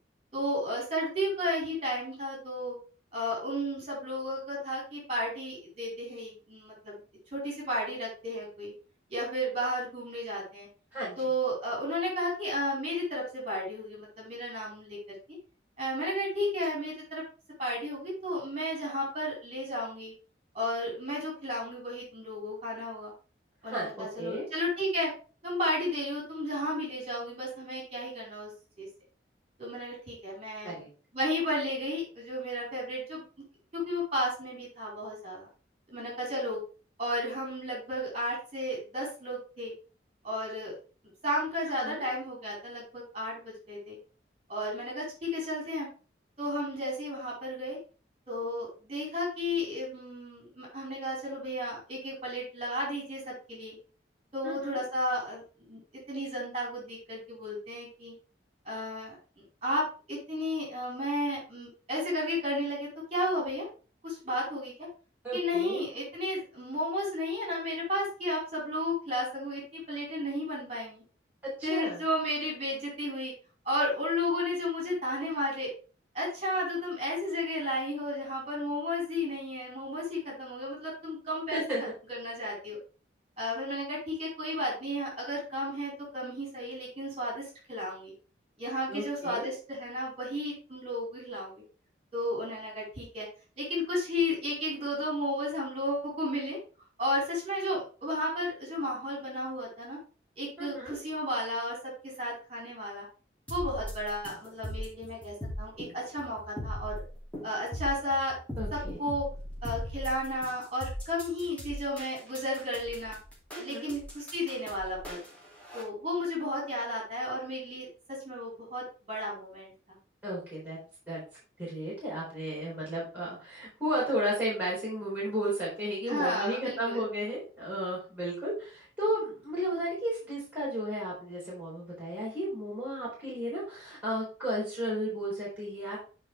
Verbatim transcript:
तो अ, सर्दियों का ही टाइम था तो अ, उन सब लोगों का था कि पार्टी देते हैं एक मतलब छोटी-सी पार्टी रखते हैं कोई या फिर बाहर घूमने जाते हैं। हाँ तो जी। अ, उन्होंने कहा कि अ, मेरी तरफ से पार्टी होगी मतलब मेरा नाम लेकर के। अ, मैंने कहा ठीक है मेरी तरफ से पार्टी होगी तो मैं जहाँ पर ले जाऊँगी और मैं जो खिलाऊँगी वही तुम लोगों को खाना होगा। हाँ, उन्होंने कहा ओके। चलो चलो ठीक है, तुम पार्टी दे रही हो तुम जहाँ भी ले जाओगी बस हमें क्या ही करना उस चीज़ से। तो मैंने कहा ठीक है, मैं करेक्ट। वहीं पर ले गई जो मेरा फ़ेवरेट जो क्योंकि वो पास में भी था बहुत ज़्यादा। तो मैंने कहा चलो और हम लगभग आठ से दस लोग थे और शाम का हुँ, ज़्यादा हुँ। टाइम हो गया था, लगभग आठ बज गए थे और मैंने कहा ठीक है चलते हैं। तो हम जैसे ही वहाँ पर गए, तो देखा कि उम, हमने कहा चलो भैया एक-एक प्लेट लगा दीजिए सबके लिए। तो हुँ, वो हुँ। थोड़ा-सा अ, इतनी जनता को देख कर के बोलते हैं कि अ, आप इतनी अ, मैं उम, ऐसे करके करने लगे तो क्या हुआ भैया? कुछ बात हो गई क्या? कि ओके। नहीं इतने मोमोज़ नहीं है ना मेरे पास कि आप सब लोगों को खिला सकूँ, इतनी प्लेटें नहीं बन पाएँगी। अच्छा। फिर जो मेरी बेइज़्ज़ती हुई और उन लोगों ने जो मुझे ताने मारे, "अच्छा तो तुम ऐसी जगह लाई हो जहाँ पर मोमोज़ ही नहीं है, मोमोज़ ही खत्म हो गए मतलब तुम कम पैसे खत्म करना चाहती हो।" अ, फिर मैंने कहा ठीक है कोई बात नहीं है, अगर कम है तो कम ही सही लेकिन स्वादिष्ट खिलाऊँगी। यहाँ के जो ओके। स्वादिष्ट है ना वही तुम लोगों को खिलाऊँगी। तो उन्होंने कहा ठीक है, लेकिन कुछ ही एक-एक दो-दो मोमोज़ हम लोगों को मिले और सच में जो वहाँ पर जो माहौल बना हुआ था ना, एक हुँ, हुँ। खुशियों वाला और सबके साथ खाने वाला, वो बहुत बड़ा मतलब मेरे लिए मैं कह सकता हूँ एक अच्छा मौका था और अ, अच्छा-सा ओके। सबको अ, खिलाना और कम ही चीज़ों में गुज़र कर लेना, हुँ, हुँ। लेकिन खुशी देने वाला पल। तो वो मुझे बहुत याद आता है और मेरे लिए सच में वो बहुत बड़ा मोमेंट था। Okay, that's that's great. आपने अ, मतलब अ, हुआ थोड़ा-सा एम्बैरेसिंग मोमेंट बोल सकते हैं कि मोमो ही हाँ, खत्म बिल्कुल। हो गए हैं। अ, बिल्कुल। तो मतलब होता है ना कि इस डिश का जो है आपने जैसे मोमो बताया, ये मोमो आपके लिए ना अ, कल्चरल बोल सकते हैं या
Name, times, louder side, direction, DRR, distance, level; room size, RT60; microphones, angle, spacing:
voice 1, 0.3-2.7 3.1-7.0 7.3-8.7 9.1-10.7 11.2-15.0 15.8-17.2 17.6-20.1 20.5-23.1 23.6-25.1 25.4-28.5 28.8-28.9 29.6-30.7 31.1-33.2 33.7-35.5 35.9-36.6 37.0-39.7 40.2-40.7 41.2-44.0 44.5-45.9 46.4-47.8 48.3-53.8 54.3-55.8 56.1-58.1 58.6-63.7 64.0-64.9 65.3-71.0 71.6-73.3 73.6-75.7 76.1-82.8 83.4-88.1 88.6-91.6 92.1-93.3 93.6-96.6 97.0-100.0 100.4-103.0 103.5-106.9 107.4-108.4 108.7-109.3 109.6-113.2 113.6-115.2 115.7-120.0 126.1-127.0, left 1 dB, 35° right, -3 dB, 5.1 m, -33 dB
voice 2, 23.6-24.5 30.6-30.9 41.8-42.1 54.4-54.8 65.2-65.8 71.6-72.0 81.5-81.9 88.9-89.5 100.6-101.0 108.6-109.0 113.5-113.9 120.2-120.8 121.1-121.2 121.6-136.0, equal, 10° right, -9 dB, 4.3 m, -33 dB
sound 1, 103.5-115.8, left 1 dB, 5° left, 2.6 m, -39 dB
9.8 x 5.3 x 3.6 m, 0.36 s
head